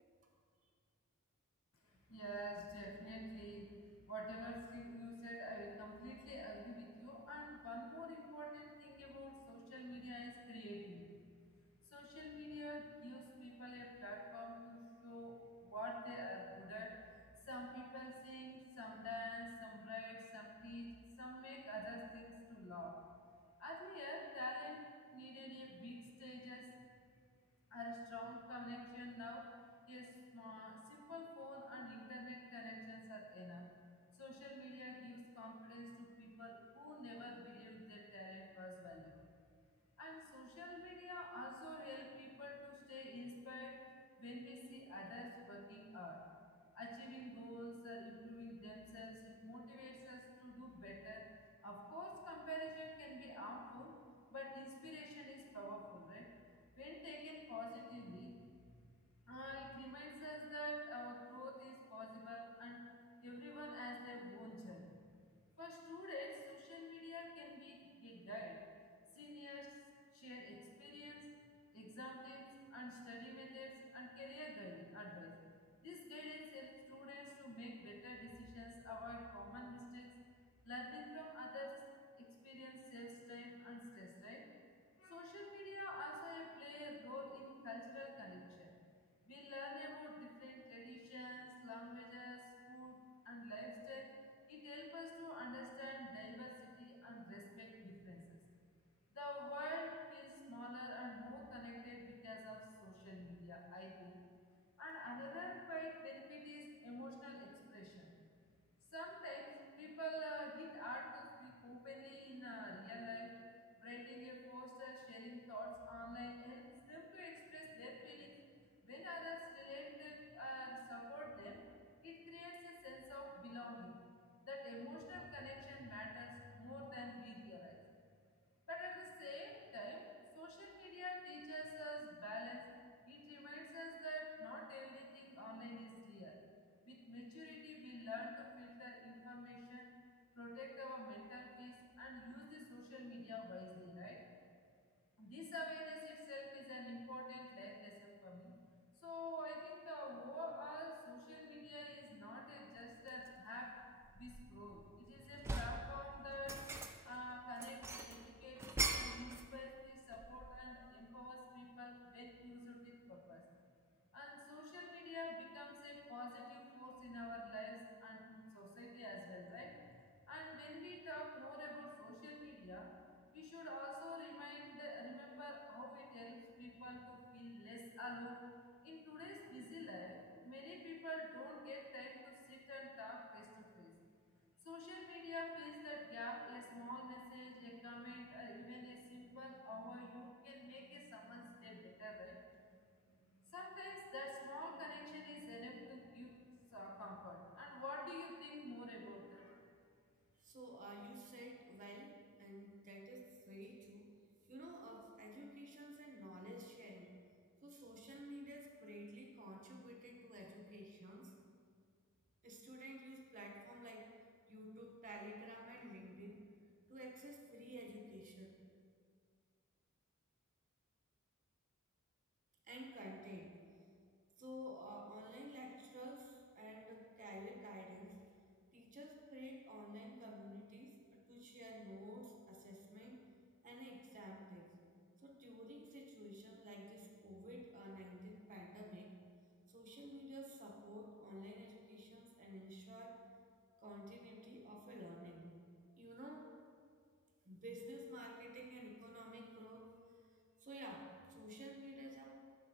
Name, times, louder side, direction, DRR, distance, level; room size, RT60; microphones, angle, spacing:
voice 1, 1.8-11.2 11.8-17.0 17.3-20.9 21.2-23.0 23.6-26.8 27.7-29.5 29.9-33.7 34.1-39.3 40.0-43.8 44.2-46.2 46.7-51.3 51.6-54.0 54.3-56.3 56.8-58.5 58.8-58.9 59.3-62.8 63.2-65.0 65.6-68.6 69.1-69.8 70.1-71.3 71.7-75.3 75.8-80.1 80.6-81.8 82.2-84.5 85.0-88.7 89.2-94.1 94.5-98.4 99.1-104.2 104.8-108.2 108.9-113.4 113.8-121.6 122.0-124.0 124.4-127.8 128.7-130.1 130.3-132.7 133.1-136.4 136.8-139.9 140.3-144.2 145.2-148.6 149.0-156.7 157.0-163.4 164.1-172.9 173.3-178.4 178.8-183.9 184.6-192.6 193.2-196.4 196.7-199.6, left 1 dB, 75° left, 0 dB, 1.1 m, -49 dB
sound 1, 153.1-153.3 153.8-154.8 155.2-155.8 156.3-157.1 157.6-159.5 159.8-160.8, right 3 dB, 10° right, 0.3 m, -42 dB
voice 2, 200.4-204.1 204.4-207.2 207.6-211.3 212.4-214.1 214.5-216.4 216.9-218.5 222.6-223.5 224.4-228.2 228.7-233.2 233.6-234.8 235.2-239.1 239.7-243.2 243.8-245.4 246.0-246.5 247.4-250.3 250.6-252.3, equal, 35° right, 0 dB, 0.7 m, -53 dB
7.5 x 6.3 x 2.7 m, 2.1 s
head